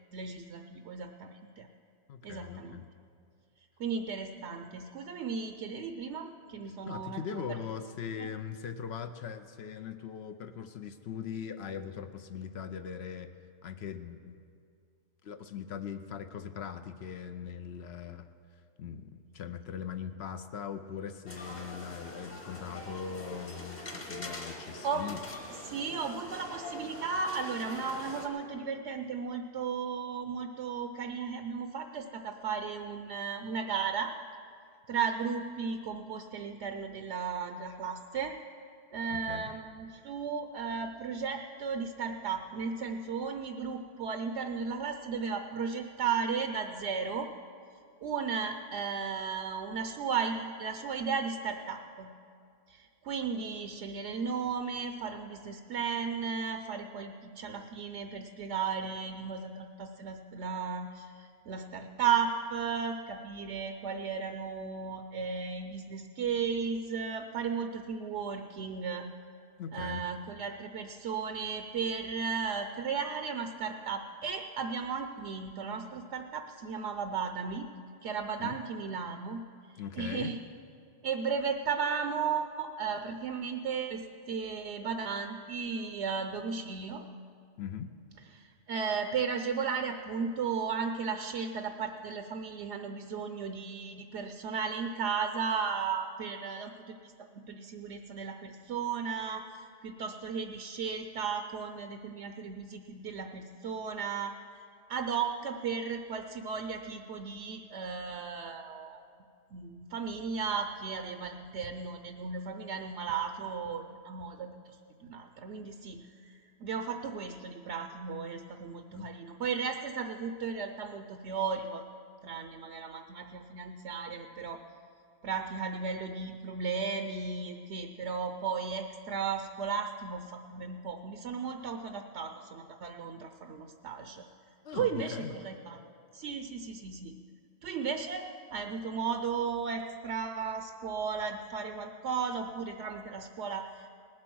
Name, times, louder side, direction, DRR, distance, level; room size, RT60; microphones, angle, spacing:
voice 1, 0.1-1.7 2.2-2.8 3.8-7.6 8.2-8.3 24.8-25.1 25.6-34.1 34.9-38.4 38.9-47.3 48.0-52.1 52.7-69.1 69.7-77.7 78.0-79.4 79.7-80.4 81.0-87.0 88.3-104.4 104.9-109.0 109.5-121.8 122.2-124.6 125.2-134.2 134.7-135.8 136.1-137.2 137.6-144.0, right 6 dB, 75° right, 6 dB, 0.9 m, -35 dB
voice 2, 2.1-2.9 6.9-13.3 13.6-14.4 15.2-18.3 18.8-25.2 39.1-39.5 69.6-70.0 78.4-78.6 79.8-80.3 87.6-87.9 118.9-119.1 134.6-135.3, left 7 dB, 65° left, 9 dB, 0.8 m, -40 dB
Asda checkouts, 21.3-28.3, left 1 dB, 40° left, 1.5 m, -43 dB
19.0 x 7.6 x 6.2 m, 2.3 s
omnidirectional pair, 1.2 m